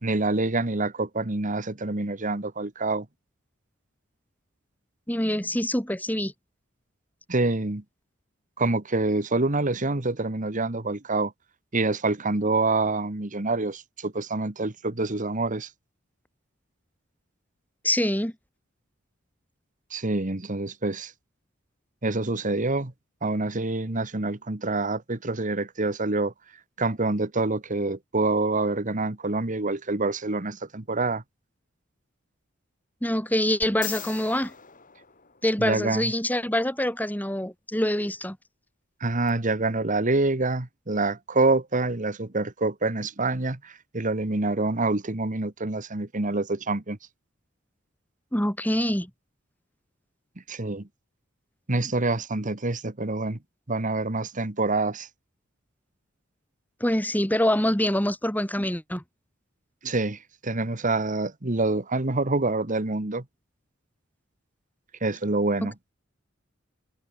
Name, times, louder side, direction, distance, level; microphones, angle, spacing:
voice 1, 0.0-3.1 7.3-7.8 8.6-11.3 11.7-15.7 19.9-21.1 22.0-22.9 23.2-26.3 26.8-31.2 35.6-36.1 39.0-47.0 50.5-50.9 51.7-53.4 53.7-55.1 59.8-63.2 65.0-65.7, right 2 dB, 40° right, 1.7 m, -26 dB
voice 2, 5.1-6.3 17.8-18.3 33.0-34.5 35.4-38.4 48.3-49.1 56.8-59.0 65.6-65.7, left 1 dB, 10° left, 4.8 m, -25 dB
sound 1, 33.6-35.9 39.3-39.4, left 10 dB, 40° left, 6.1 m, -40 dB
head